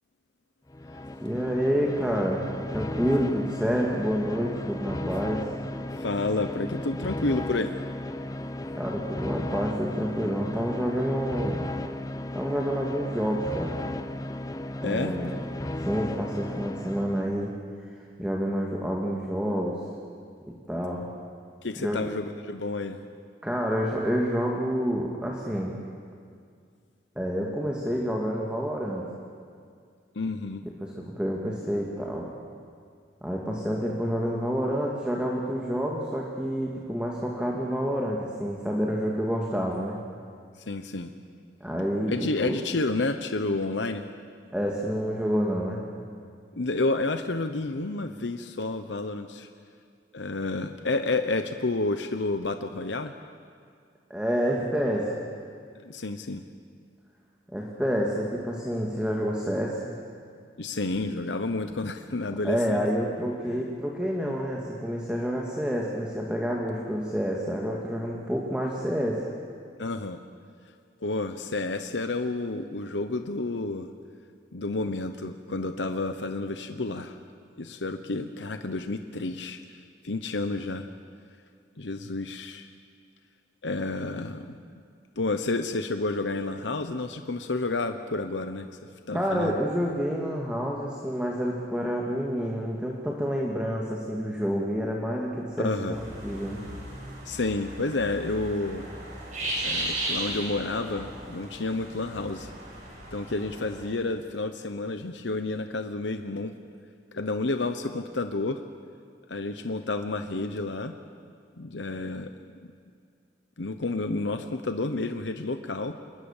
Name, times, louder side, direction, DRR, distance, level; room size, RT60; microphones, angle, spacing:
sound 1, 0.7-17.5, left 1 dB, 20° left, 0.6 m, -35 dB
voice 1, 1.2-5.5 8.7-11.7 12.3-13.8 14.8-15.3 15.9-17.5 18.2-19.8 20.4-21.1 21.8-22.1 23.4-25.8 27.2-29.1 30.8-32.3 33.2-40.0 41.6-42.1 42.4-42.6 44.5-45.9 54.1-55.3 57.5-59.9 62.4-69.2 89.1-96.7, equal, 5° right, -2 dB, 2.1 m, -28 dB
voice 2, 5.9-7.8 14.8-15.2 21.6-23.0 30.1-30.6 40.6-41.1 42.1-44.1 46.6-49.5 50.1-53.1 55.8-56.5 60.6-62.8 63.5-63.6 69.8-70.2 71.0-73.9 74.5-77.2 77.6-79.6 80.0-80.9 81.8-82.7 83.6-84.5 85.2-88.7 89.1-89.5 95.6-96.0 97.2-98.8 99.6-102.5 103.1-106.5 107.1-108.6 109.3-110.9 111.6-112.3 113.6-115.9, left 2 dB, 85° left, 8 dB, 1.0 m, -30 dB
sound 2, 95.9-103.9, right 1 dB, 45° right, 6.7 m, -36 dB
27.5 x 20.5 x 7.3 m, 2.2 s
head